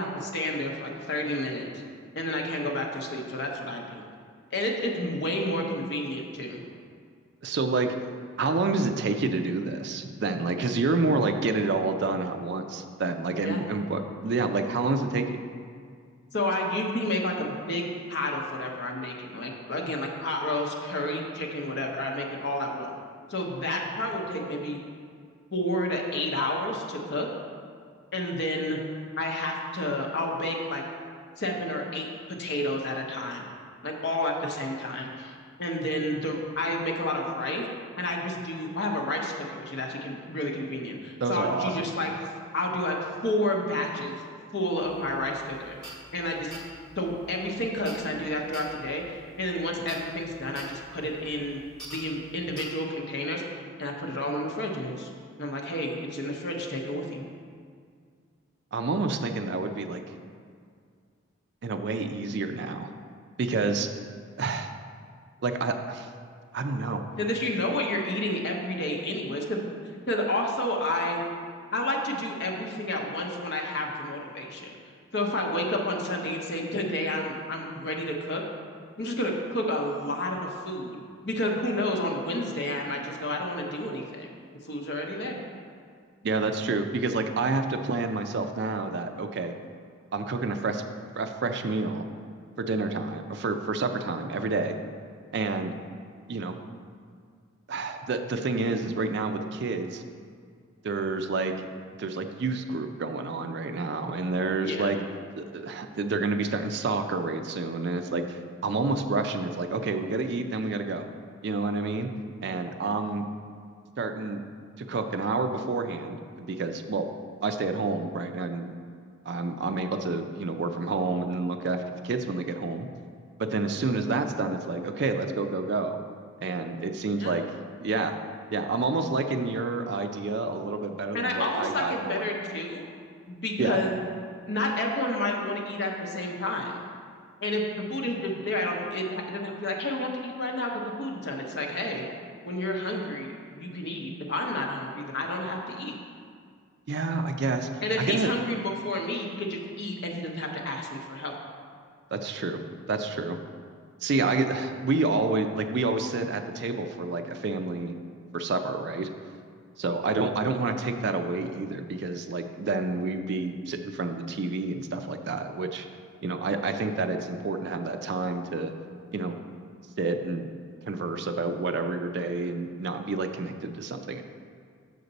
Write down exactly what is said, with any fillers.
I have to stand there for like thirty minutes, and then I can't go back to sleep, so that's what I do. And it, it's way more convenient, too. So, like, how long does it take you to do this, then? Like, because you're more, like, get it all done at once, then. Like, yeah. And, and what, yeah, like, how long does it take you? So I usually make, like, a big pot of whatever I'm making. Like, again, like pot roast, curry, chicken, whatever. I make it all at once. So that part will take maybe four to eight hours to cook. And then I have to, I'll bake like seven or eight potatoes at a time, like all at the same time. And then the, I make a lot of rice, and I just do, I have a rice cooker, which is actually can, really convenient. Those so awesome. You just like, I'll do like four batches full of my rice cooker. And I just, so everything cooks, I do that throughout the day. And then once everything's done, I just put it in the individual containers, and I put it all in the fridge. And, and I'm like, hey, it's in the fridge, take it with you. I'm almost thinking that would be like, in a way, easier now. Because, like, I I don't know. Because you know what you're eating every day anyways. Because also, I I like to do everything at once when I have the motivation. So if I wake up on Sunday and say, today I'm I'm ready to cook, I'm just going to cook a lot of the food. Because who knows, on Wednesday I might just go, I don't want to do anything. The food's already there. Yeah, that's true. Because, like, I have to plan myself now that, okay, I'm cooking a fresh a fresh meal for dinner time, or for, for supper time every day. And, you know, the the thing is, is right now with kids, there's like, there's like youth group going on right now. And there's yeah. like, they're going to be starting soccer right soon. And it's like, I'm almost rushing. It's like, okay, we got to eat, then we got to go. You know what I mean? And I'm starting to cook an hour beforehand because, well, I stay at home, right? And I'm I'm able to, you know, work from home and look after the kids when they get home. But then as soon as that's done, it's like, okay, let's go, go, go. And it seems like, yeah, yeah, I'm almost liking your idea a little bit better. And than I almost I like it better too, because yeah. not everyone might want to eat at the same time. And if the food is there, I don't, it doesn't have to be like, hey, we want to eat right now because the food's done. It's like, hey, when you're hungry, you can eat. If I'm not hungry, then I don't have to eat. Yeah, I guess. And if he's hungry before me, he could just eat and he doesn't have to ask me for help. That's true. That's true. See, I we always like we always sit at the table for like a family for supper, right? So I don't I don't want to take that away either, because like then we'd be sitting in front of the T V and stuff like that, which, you know, I, I think that it's important to have that time to, you know, sit and converse about whatever your day and not be like connected to something.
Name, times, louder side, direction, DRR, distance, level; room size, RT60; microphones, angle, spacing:
voice 1, 0.0-1.8 2.2-4.0 4.5-6.6 13.4-13.6 16.3-17.8 18.1-22.9 23.3-24.8 25.5-27.3 28.1-28.8 29.2-30.8 31.4-33.5 33.8-37.6 38.0-42.1 42.5-43.0 43.2-44.2 44.5-46.5 46.9-51.6 51.9-53.4 53.8-55.1 55.4-57.2 67.2-69.7 70.1-71.2 71.7-74.7 75.1-78.4 79.0-84.3 84.7-85.4 104.6-104.9 127.2-127.3 131.1-132.8 133.3-134.1 134.5-136.8 137.4-142.1 142.4-146.0 147.8-151.4, left 1 dB, 55° left, 1 dB, 0.9 m, -30 dB
voice 2, 7.4-7.9 8.4-15.4 41.2-41.9 58.7-60.2 61.6-62.9 63.4-63.9 64.4-64.7 65.4-66.1 66.5-67.0 86.2-89.5 90.1-90.8 91.2-92.1 92.6-94.8 95.3-95.7 96.3-96.6 97.7-100.0 100.8-101.7 102.0-105.0 105.3-111.1 111.4-112.1 112.4-113.3 114.0-114.4 114.8-117.1 117.4-118.7 119.3-122.9 123.4-126.0 126.4-127.4 127.8-128.2 128.5-132.3 133.6-133.8 146.9-148.3 152.1-152.6 152.9-153.4 154.0-158.0 158.3-159.1 159.8-165.9 166.2-168.7 169.1-169.4 170.0-170.5 170.9-174.2, right 3 dB, 55° right, 7 dB, 0.4 m, -29 dB
sound 1, 44.8-52.6, right 1 dB, 5° left, 1.0 m, -46 dB
6.7 x 6.6 x 4.0 m, 2.1 s
head